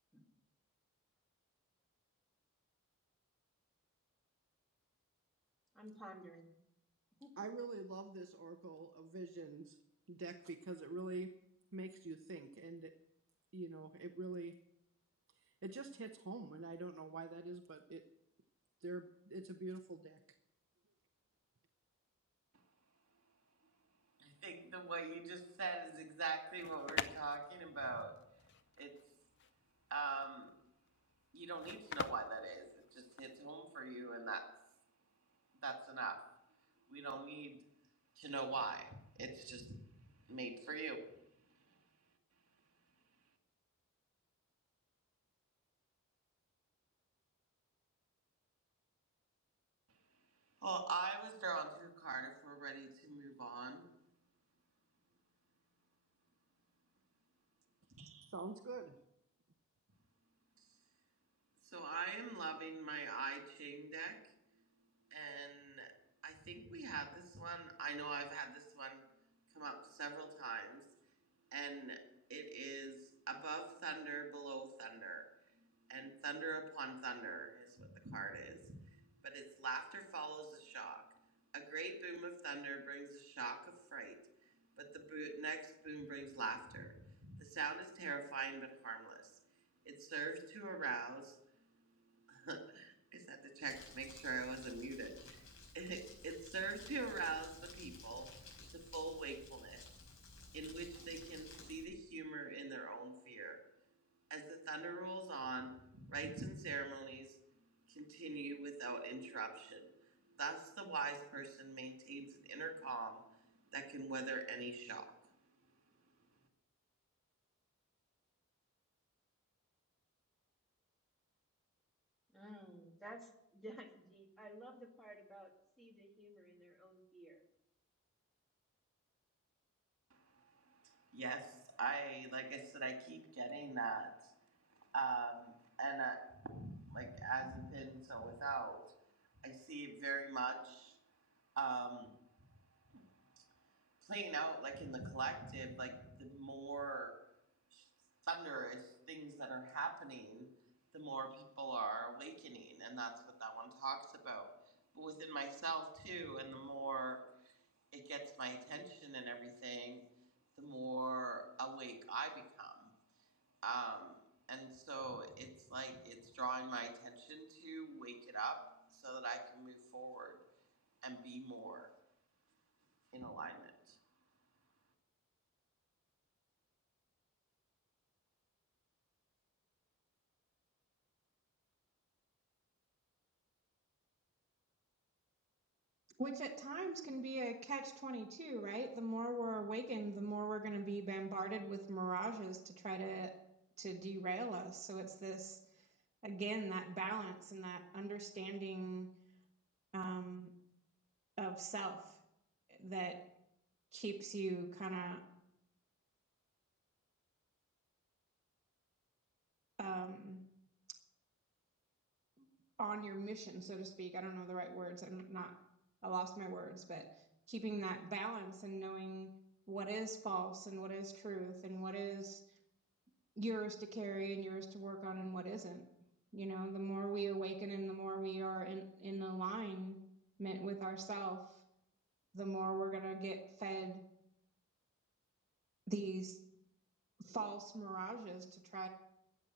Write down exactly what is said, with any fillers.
I'm pondering. I really love this Oracle of Visions deck because it really makes you think, and it, you know, it really, it just hits home, and I don't know why that is, but it, they're, it's a beautiful deck. I think the what you just said is exactly what we're talking about. It's, um, you don't need to know why that is. It just hits home for you, and that's that's enough. We don't need to know why. It's just made for you. Well, I was drawn to a card if we're ready to move on. Sounds good. So I am loving my I Ching deck, and I think we had this one. I know I've had this one come up several times, and it is above thunder, below thunder, and thunder upon thunder is what the card is. But it's laughter follows a shock. A great boom of thunder brings a shock of fright, but the bo- next boom brings laughter. The sound is terrifying but harmless. It serves to arouse. I just had to check to make sure I wasn't muted. It, it serves to arouse the people to full wakefulness, in which they can see the humor in their own fear. As the thunder rolls on, rites and ceremonies continue without interruption. Thus, the wise person maintains an inner calm that can weather any shock. Mm, that's, that's deep. I love the part about see the humor in their own fear. Yes, I, like I said, I keep getting that. Um, and uh, like as within, so without, I see it very much um, playing out like in the collective, like the more thunderous things that are happening, the more people are awakening, and that's what that one talks about. But within myself too, and the more it gets my attention and everything, the more awake I become. Um, and so it's like it's drawing my attention to wake it up so that I can move forward and be more in alignment. Which at times can be a catch twenty-two, right? The more we're awakened, the more we're going to be bombarded with mirages to try to to derail us. So it's this, again, that balance and that understanding um, of self that keeps you kind of um, on your mission, so to speak. I don't know the right words. I'm not, I lost my words, but keeping that balance and knowing what is false and what is truth and what is yours to carry and yours to work on and what isn't. You know, the more we awaken and the more we are in, in alignment with ourselves, the more we're going to get fed these false mirages to try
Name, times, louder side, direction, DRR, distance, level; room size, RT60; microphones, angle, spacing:
voice 1, 5.7-6.6 7.2-7.3 122.3-127.4, right 1 dB, ahead, 1 dB, 2.1 m, -55 dB
voice 2, 7.4-9.8 10.1-11.3 11.7-12.9 13.5-14.5 15.3-18.0 18.8-20.2 58.2-58.9, right 3 dB, 60° right, 7 dB, 0.7 m, -46 dB
voice 3, 24.2-28.1 28.8-28.9 29.9-30.5 31.3-34.4 35.6-36.2 36.9-37.6 38.2-38.9 39.2-39.8 40.3-41.0 50.6-53.8 58.0-58.3 61.7-64.2 65.1-65.9 66.2-69.0 69.5-70.8 71.5-72.0 72.3-75.3 75.9-81.0 81.5-84.2 84.8-86.9 87.3-89.3 89.8-91.3 92.3-95.4 95.7-98.3 98.7-99.8 100.5-103.6 104.3-105.7 106.0-107.3 107.9-109.9 110.3-113.2 113.7-115.1 131.1-134.1 134.9-135.5 135.8-138.8 139.4-141.0 141.6-142.1 142.9-143.0 144.0-147.1 147.7-147.8 148.3-150.5 150.9-154.5 154.9-157.2 157.9-160.0 160.6-162.9 163.6-164.2 164.5-168.6 168.9-170.4 171.0-171.9 173.1-174.0, right 4 dB, 75° right, 4 dB, 2.2 m, -43 dB
sound 1, 26.3-33.4, left 6 dB, 50° left, 0.6 m, -46 dB
Crumpling crinkling, 93.7-101.8, left 3 dB, 70° left, 5.1 m, -57 dB
voice 4, 186.2-193.3 193.8-195.6 196.2-199.1 199.9-200.5 201.4-202.2 202.7-203.2 203.9-205.2 209.8-210.4 212.4-212.5 212.8-215.5 216.0-217.0 217.5-219.3 219.7-222.4 223.4-225.9 226.3-230.0 230.4-231.6 232.3-234.0 235.9-236.4 237.2-238.9, right 3 dB, 30° right, 1 dB, 1.2 m, -42 dB
14.0 x 8.8 x 7.8 m, 0.78 s
head